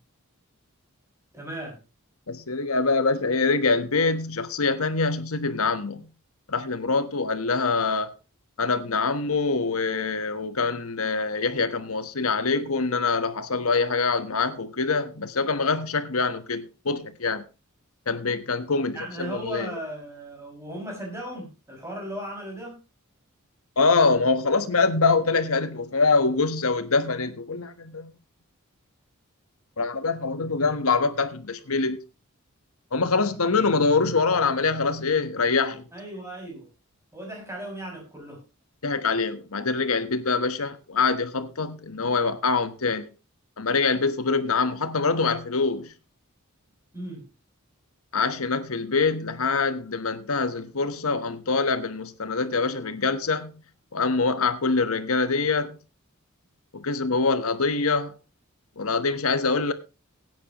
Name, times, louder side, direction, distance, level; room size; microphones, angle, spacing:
voice 1, 1.3-1.8 18.9-22.8 35.9-36.7 37.1-38.4 46.9-47.3, right 1 dB, 15° right, 6.0 m, -36 dB
voice 2, 2.3-6.1 6.5-8.1 8.6-17.4 18.1-19.7 23.8-28.1 29.8-32.0 32.9-35.9 38.8-43.1 43.6-45.9 48.1-53.5 53.9-55.8 56.7-58.2 58.8-59.7, left 4 dB, 80° left, 1.2 m, -24 dB
17.0 x 9.6 x 3.0 m
head